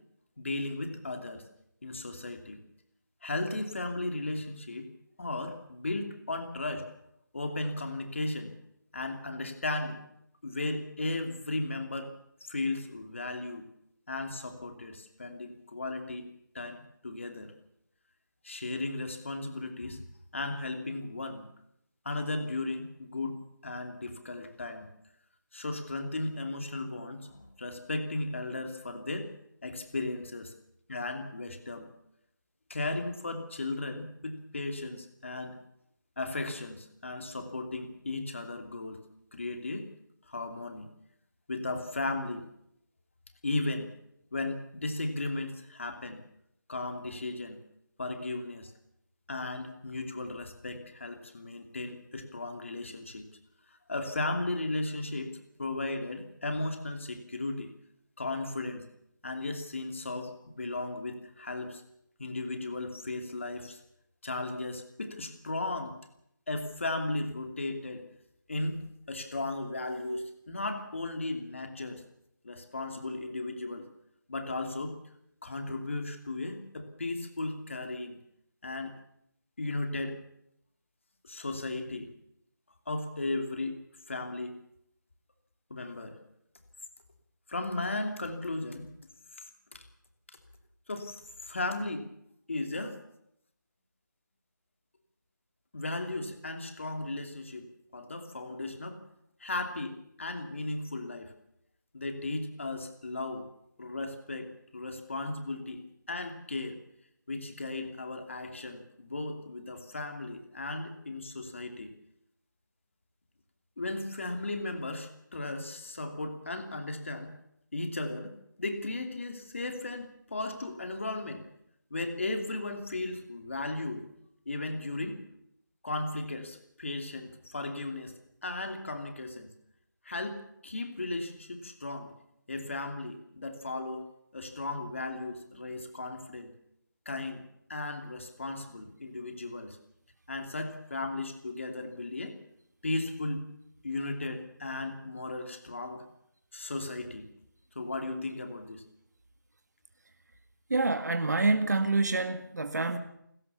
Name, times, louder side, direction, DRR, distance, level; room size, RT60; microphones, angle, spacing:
voice 1, 0.4-1.4 1.8-2.6 3.2-4.9 5.2-6.9 7.3-8.5 8.9-10.0 10.4-12.1 12.4-13.7 14.1-16.3 16.5-16.8 17.0-17.5 18.4-20.0 20.3-21.5 22.0-23.4 23.6-24.9 25.5-29.3 29.6-30.5 30.9-31.9 32.7-35.6 36.2-39.0 39.3-39.9 40.3-40.9 41.5-42.5 43.4-43.9 44.3-46.2 46.7-47.6 48.0-48.7 49.3-53.3 53.9-55.3 55.6-57.7 58.2-58.8 59.2-61.8 62.2-63.8 64.2-65.9 66.5-68.0 68.5-68.8 69.1-72.0 72.4-73.9 74.3-75.0 75.4-78.2 78.6-78.9 79.6-80.2 81.2-82.1 82.9-83.8 84.1-84.6 85.7-86.2 87.5-88.9 89.7-89.8 90.9-92.1 92.5-93.0 95.7-97.7 97.9-99.0 99.4-101.3 101.9-103.5 103.8-105.8 106.1-106.8 107.3-111.9 113.8-117.3 117.7-121.4 121.9-124.0 124.5-125.2 125.8-128.1 128.4-129.5 130.0-132.1 132.5-134.0 134.3-136.5 137.0-137.4 137.7-139.8 140.3-142.4 142.8-143.5 143.8-146.0 146.5-147.3 147.7-148.8, left 2 dB, 40° left, 6 dB, 2.7 m, -35 dB
voice 2, 150.7-153.0, right 3 dB, 55° right, 8 dB, 1.8 m, -27 dB
29.0 x 13.5 x 7.1 m, 0.76 s
figure-of-eight pair, 180°, 11 cm